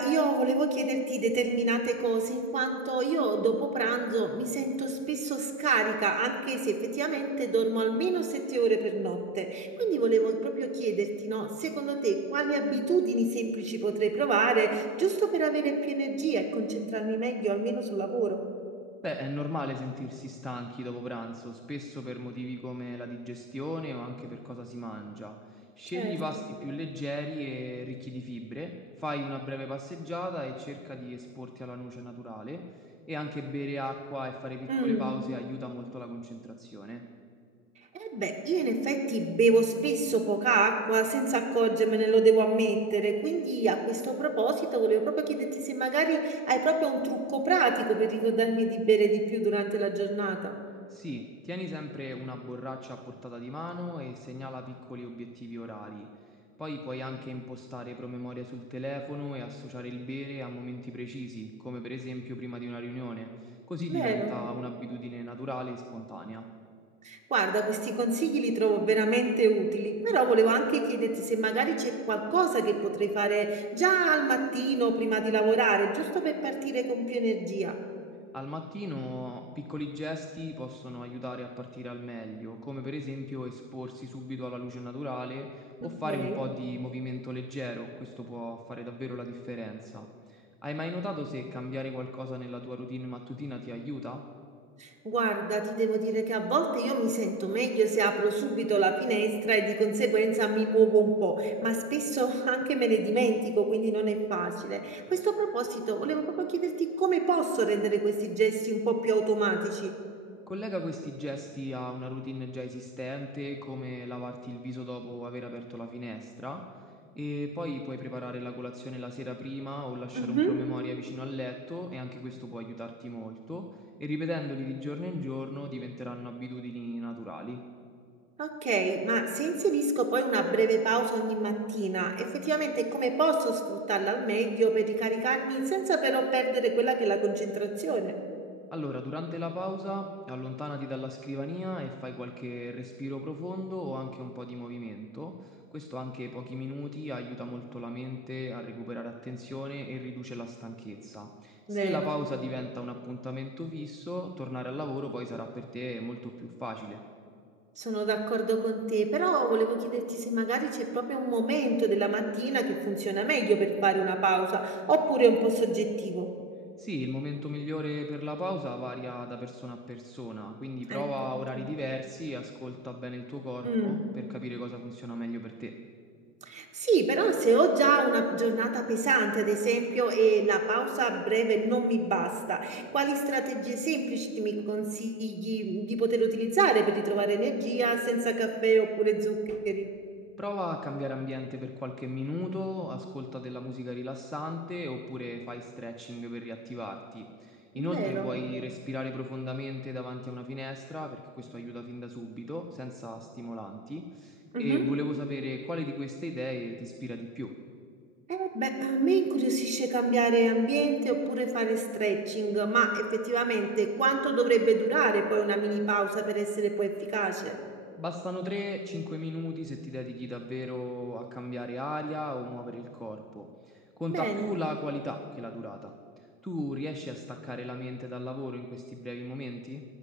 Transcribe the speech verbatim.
Io volevo chiederti determinate cose, in quanto io dopo pranzo mi sento spesso scarica, anche se effettivamente dormo almeno sette ore per notte. Quindi volevo proprio chiederti, no, secondo te quali abitudini semplici potrei provare giusto per avere più energia e concentrarmi meglio almeno sul lavoro? Beh, è normale sentirsi stanchi dopo pranzo, spesso per motivi come la digestione o anche per cosa si mangia. Scegli Certo. pasti più leggeri e ricchi di fibre, fai una breve passeggiata e cerca di esporti alla luce naturale e anche bere acqua e fare piccole pause Mm. aiuta molto la concentrazione. Eh beh, io in effetti bevo spesso poca acqua senza accorgermene, lo devo ammettere. Quindi a questo proposito volevo proprio chiederti se magari hai proprio un trucco pratico per ricordarmi di bere di più durante la giornata. Sì, tieni sempre una borraccia a portata di mano e segnala piccoli obiettivi orari. Poi puoi anche impostare promemoria sul telefono e associare il bere a momenti precisi, come per esempio prima di una riunione, così Vero? diventa un'abitudine naturale e spontanea. Guarda, questi consigli li trovo veramente utili, però volevo anche chiederti se magari c'è qualcosa che potrei fare già al mattino prima di lavorare, giusto per partire con più energia. Al mattino piccoli gesti possono aiutare a partire al meglio, come per esempio esporsi subito alla luce naturale o Ok. fare un po' di movimento leggero, questo può fare davvero la differenza. Hai mai notato se cambiare qualcosa nella tua routine mattutina ti aiuta? Guarda, ti devo dire che a volte io mi sento meglio se apro subito la finestra e di conseguenza mi muovo un po', ma spesso anche me ne dimentico, quindi non è facile. A questo proposito, volevo proprio chiederti come posso rendere questi gesti un po' più automatici. Collega questi gesti a una routine già esistente, come lavarti il viso dopo aver aperto la finestra, e poi puoi preparare la colazione la sera prima o lasciare un Mhm. promemoria vicino al letto, e anche questo può aiutarti molto, e ripetendoli di giorno in giorno diventeranno abitudini naturali. Ok, ma se inserisco poi una breve pausa ogni mattina, effettivamente come posso sfruttarla al meglio per ricaricarmi senza però perdere quella che è la concentrazione? Allora, durante la pausa, allontanati dalla scrivania e fai qualche respiro profondo o anche un po' di movimento. Questo anche pochi minuti aiuta molto la mente a recuperare attenzione e riduce la stanchezza. Se la Vero. pausa diventa un appuntamento fisso, tornare al lavoro poi sarà per te molto più facile. Sono d'accordo con te, però volevo chiederti se magari c'è proprio un momento della mattina che funziona meglio per fare una pausa, oppure è un po' soggettivo. Sì, il momento migliore per la pausa varia da persona a persona, quindi Ecco. prova orari diversi e ascolta bene il tuo corpo per Mm. capire cosa funziona meglio per te. Sì, però se ho già una giornata pesante, ad esempio, e la pausa breve non mi basta, quali strategie semplici mi consigli di poter utilizzare per ritrovare energia senza caffè oppure zuccheri? Prova a cambiare ambiente per qualche minuto, ascolta della musica rilassante oppure fai stretching per riattivarti. Inoltre Vero? puoi respirare profondamente davanti a una finestra, perché questo aiuta fin da subito, senza stimolanti. E Mhm. volevo sapere quale di queste idee ti ispira di più. Eh beh, a me incuriosisce cambiare ambiente oppure fare stretching, ma effettivamente quanto dovrebbe durare poi una mini pausa per essere poi efficace? Bastano tre cinque minuti se ti dedichi davvero a cambiare aria o muovere il corpo. Conta più Bene. la qualità che la durata. Tu riesci a staccare la mente dal lavoro in questi brevi momenti?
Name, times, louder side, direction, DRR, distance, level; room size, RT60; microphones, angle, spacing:
voice 1, 0.0-18.4 25.9-26.1 34.7-35.1 37.9-50.5 63.9-64.3 67.1-77.8 86.0-86.4 94.8-109.9 120.1-120.5 128.4-138.2 151.7-152.1 157.8-166.3 170.9-171.3 171.6-171.7 173.6-174.0 176.5-189.9 197.7-198.3 204.5-204.8 208.3-217.6 224.1-224.5, right 4 dB, 20° right, 2 dB, 1.8 m, -27 dB
voice 2, 19.0-37.0 50.9-66.4 78.3-94.2 110.5-123.7 124.0-127.6 138.7-157.0 166.8-175.7 190.4-207.5 218.0-226.0 226.4-229.8, left 1 dB, ahead, 4 dB, 0.8 m, -37 dB
18.5 x 6.7 x 8.3 m, 2.3 s
hypercardioid pair, 115°, 39 cm